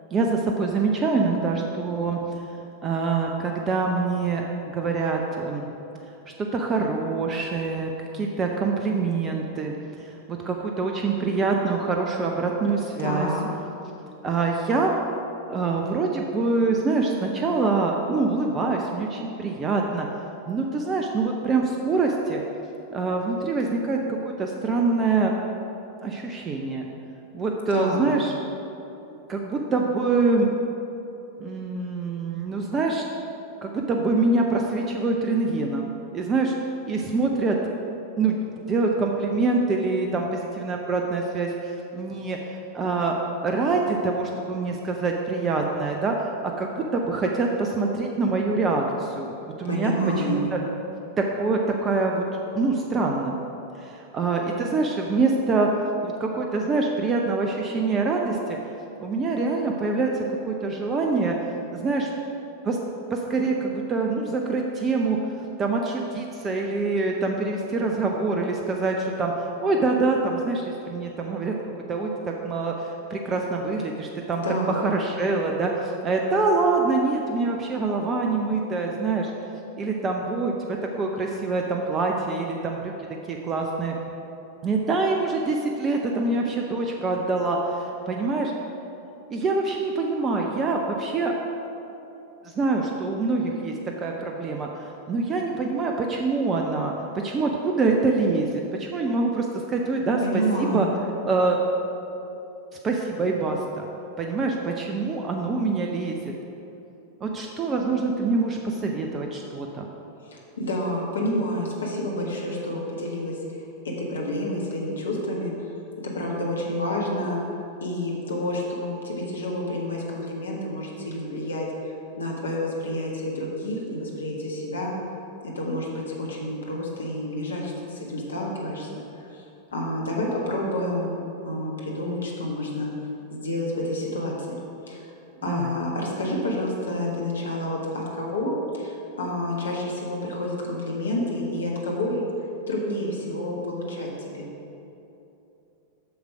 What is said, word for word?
Я за собой замечаю иногда, что, а, когда мне говорят, м, что-то хорошее, какие-то комплименты, вот какую-то очень приятную, хорошую обратную связь, а, я, а, вроде бы, знаешь, сначала, ну, улыбаюсь, мне очень приятно. Но ты знаешь, ну вот прям в скорости, а, внутри возникает какое-то странное ощущение. Вот, а, знаешь, как будто бы, м, ну знаешь, как будто бы меня просвечивают рентгеном. И знаешь, и смотрят, ну, делают комплимент или там позитивная обратная связь не а, ради того, чтобы мне сказать приятное, да, а как будто бы хотят посмотреть на мою реакцию. Вот у меня почему-то такое, такая вот, ну, странно. А, и ты знаешь, вместо вот какой-то, знаешь, приятного ощущения радости у меня реально появляется какое-то желание, знаешь, пос- поскорее как будто, ну, закрыть тему, там отшутиться или там перевести разговор, или сказать, что там, ой, да-да, там, знаешь, если мне там говорят какой-то, ой, ты так мало прекрасно выглядишь, ты там так похорошела, да, а я, да ладно, нет, у меня вообще голова не мытая, знаешь, или там, ой, у тебя такое красивое там платье, или там брюки такие классные. И да, им уже десять лет, это мне вообще дочка отдала, понимаешь? И я вообще не понимаю, я вообще знаю, что у многих есть такая проблема, но я не понимаю, почему она, почему, откуда это лезет, почему я не могу просто сказать, ой, да, спасибо, э, спасибо и баста. Понимаешь, почему оно у меня лезет? Вот что, возможно, ты мне можешь посоветовать что-то. Да, понимаю. Спасибо большое, что поделилась этой проблемой, своими чувствами. Это правда очень важно. И то, что тебе тяжело принимать комплименты, может сильно влиять на твое восприятие других, на восприятие себя. Это может быть очень непросто, и мне жаль, что ты с этим сталкиваешься. А, давай попробуем а, придумать, что можно сделать в этой ситуации. А, расскажи, пожалуйста, для начала, вот от кого а, чаще всего приходят комплименты и от кого их труднее всего получать тебе?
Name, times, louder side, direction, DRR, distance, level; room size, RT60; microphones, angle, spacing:
voice 1, 0.1-2.4 2.8-4.4 4.7-5.7 6.3-13.3 14.2-14.9 15.5-20.1 20.5-22.4 22.9-25.4 26.0-26.9 27.3-28.3 29.3-30.5 31.4-33.0 33.6-35.9 36.1-36.5 36.9-37.6 38.2-38.4 38.7-42.4 42.7-43.2 43.4-50.6 51.2-52.2 52.5-53.3 53.8-55.7 56.0-58.6 59.0-61.4 61.7-62.1 62.6-62.8 63.1-65.2 65.6-69.3 69.6-71.5 71.9-79.3 79.8-82.9 83.3-84.0 84.6-88.5 89.3-91.4 92.4-94.7 95.1-96.9 97.2-98.5 98.8-100.9 101.2-101.6 102.8-103.8 104.2-106.3 107.2-109.9 135.5-135.7, right 3 dB, 25° right, 1 dB, 0.6 m, -25 dB
voice 2, 13.0-13.5 27.7-28.2 49.6-50.5 74.4-74.9 100.2-100.9 110.2-115.8 116.0-117.4 117.8-124.9 125.4-128.9 129.3-129.4 129.7-132.9 133.3-134.5 134.8-135.1 135.4-142.3 142.7-144.5, left 1 dB, 70° left, -2 dB, 1.6 m, -29 dB
7.9 x 6.6 x 5.0 m, 2.9 s
figure-of-eight pair, 90°, 0 cm